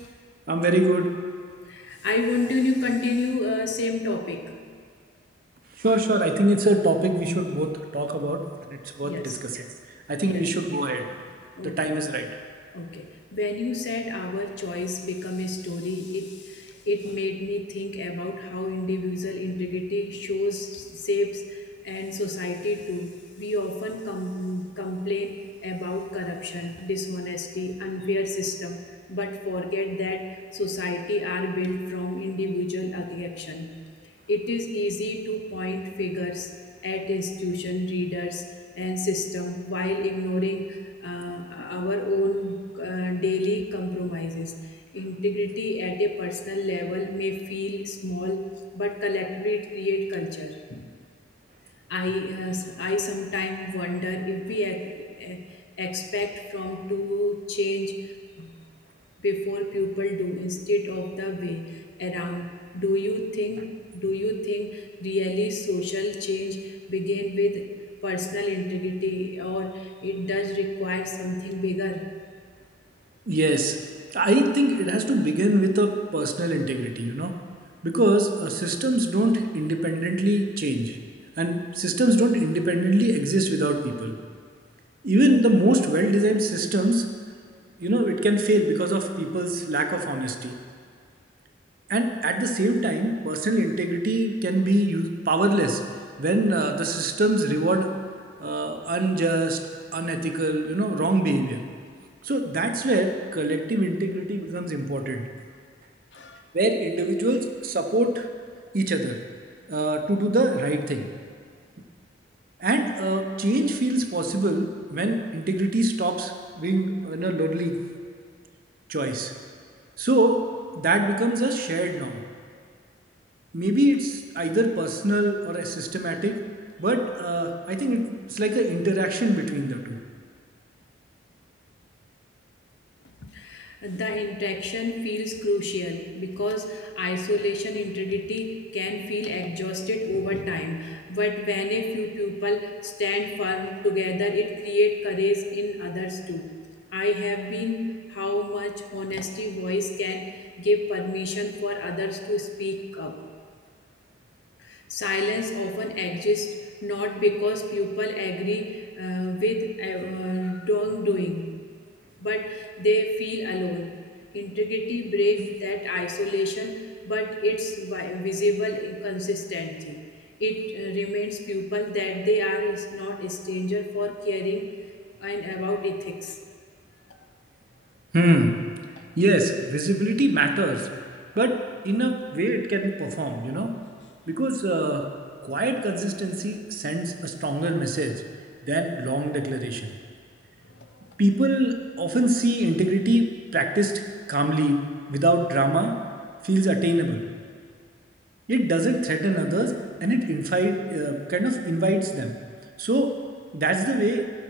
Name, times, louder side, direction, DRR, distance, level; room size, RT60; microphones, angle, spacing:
voice 1, 0.5-1.1 5.8-8.4 8.7-9.7 10.1-11.0 11.6-12.3 73.3-73.8 74.1-77.3 77.8-81.0 81.4-84.1 85.0-87.1 87.8-90.5 91.9-95.8 96.2-97.9 98.4-99.6 99.9-101.6 102.2-105.2 106.5-108.3 108.7-109.2 109.7-111.1 112.6-117.8 118.9-119.3 120.0-120.4 120.8-122.2 123.5-126.4 126.8-128.0 128.3-130.0 178.1-178.5 179.2-180.9 181.4-181.5 181.8-183.7 184.3-185.1 185.4-188.2 188.7-189.9 191.2-193.9 194.3-194.8 195.1-195.9 196.4-197.2 198.5-202.3 202.8-203.1 203.5-204.2, right 1 dB, 50° right, 6 dB, 0.7 m, -23 dB
voice 2, 1.7-4.5 9.0-9.4 10.2-10.5 11.6-11.9 12.7-28.8 29.1-33.7 34.3-36.5 36.8-38.4 38.8-44.5 44.9-48.5 48.7-50.9 51.9-55.5 55.8-58.0 58.4-58.5 59.2-62.5 62.7-67.7 68.0-72.1 106.1-106.4 133.3-146.5 146.9-153.2 154.6-161.6 162.2-163.9 164.3-170.0 170.4-174.7 175.2-176.3, left 2 dB, 75° left, 7 dB, 0.8 m, -28 dB
16.5 x 5.9 x 4.5 m, 2.1 s
head